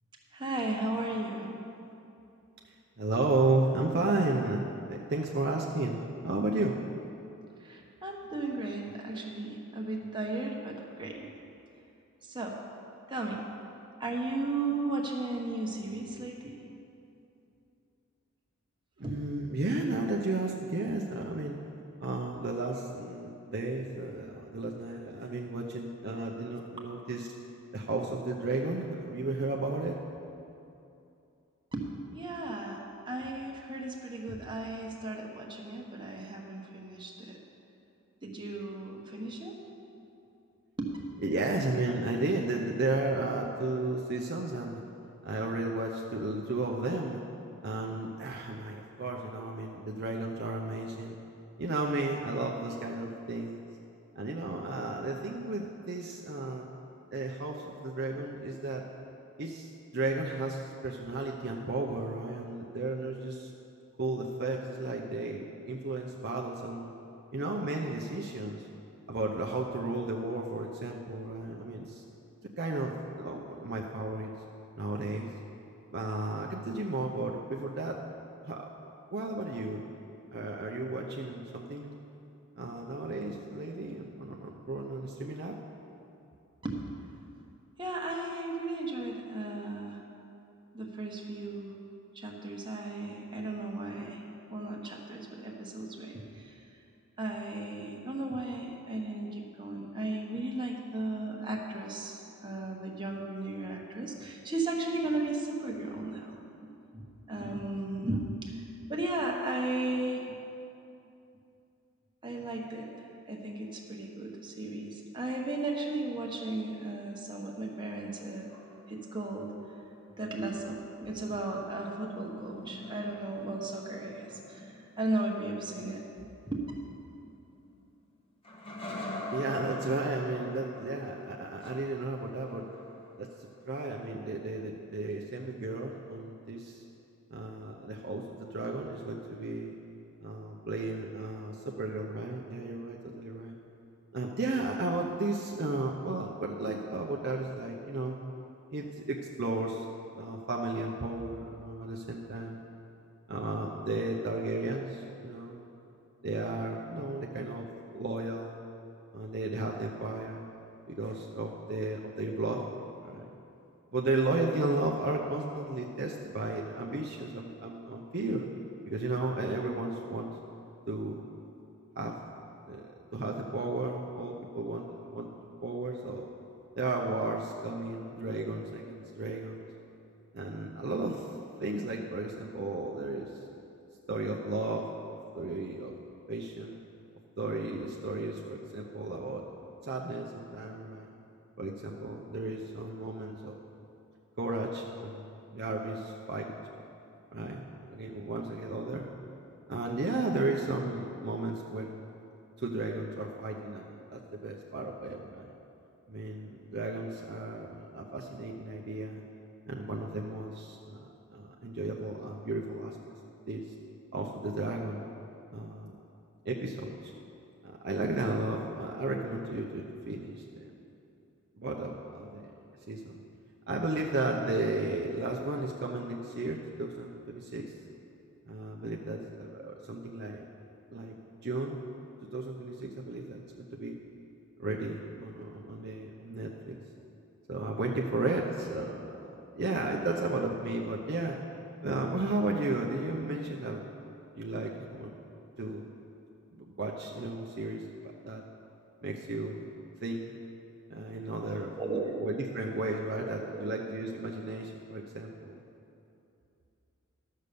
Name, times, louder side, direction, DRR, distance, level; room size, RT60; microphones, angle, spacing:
voice 1, 0.3-1.5 7.6-11.3 12.2-12.5 13.1-13.4 14.0-16.6 19.0-19.1 31.7-31.8 32.1-37.4 38.2-39.6 40.8-40.9 86.6-86.9 87.8-90.0 90.7-91.7 92.1-94.2 94.5-96.6 97.2-106.3 106.6-110.4 112.2-118.5 118.9-119.5 120.2-126.0 126.5-126.6 251.5-252.2 253.2-253.7, right 2 dB, 20° right, 0 dB, 1.2 m, -35 dB
voice 2, 3.0-4.6 4.9-6.8 19.0-21.6 22.0-27.3 27.7-30.0 41.2-44.8 45.2-47.2 47.6-51.2 51.6-53.6 54.2-56.7 57.1-58.8 59.4-63.5 64.0-66.9 67.3-68.7 69.1-72.0 72.6-74.3 74.8-75.3 75.9-78.0 78.4-78.7 79.1-79.8 80.3-82.0 82.6-85.5 129.3-132.7 133.2-136.8 137.3-139.8 140.2-143.6 144.1-148.2 148.7-149.9 150.1-152.6 153.3-155.7 156.2-157.7 157.9-158.6 159.1-160.5 160.9-162.6 163.0-163.3 163.9-168.5 168.9-170.3 170.9-171.2 172.0-172.2 172.7-172.9 173.1-176.3 176.8-179.7 180.3-181.3 181.6-183.3 184.1-185.9 186.3-186.8 187.4-189.4 189.8-191.1 191.6-193.6 194.4-196.5 197.3-199.1 199.7-202.0 202.6-205.5 206.1-209.2 209.7-213.0 213.5-213.6 214.1-215.1 215.5-216.0 216.4-217.1 217.6-220.7 221.6-222.5 222.9-223.2 223.7-227.6 228.5-230.4 230.9-231.2 231.4-231.8 232.3-234.0 234.6-236.8 237.5-239.1 239.5-241.4 241.8-243.8 244.3-245.2 245.6-245.9 246.5-248.4 249.0-249.6 250.0-250.3 250.9-251.8 252.2-255.6, right 2 dB, 50° right, 0 dB, 0.7 m, -34 dB
sound 1, 118.0-119.3 122.0-127.9 128.4-133.5 135.9-136.0, left 1 dB, 25° left, 1.2 m, -45 dB
12.5 x 6.6 x 6.8 m, 2.7 s
head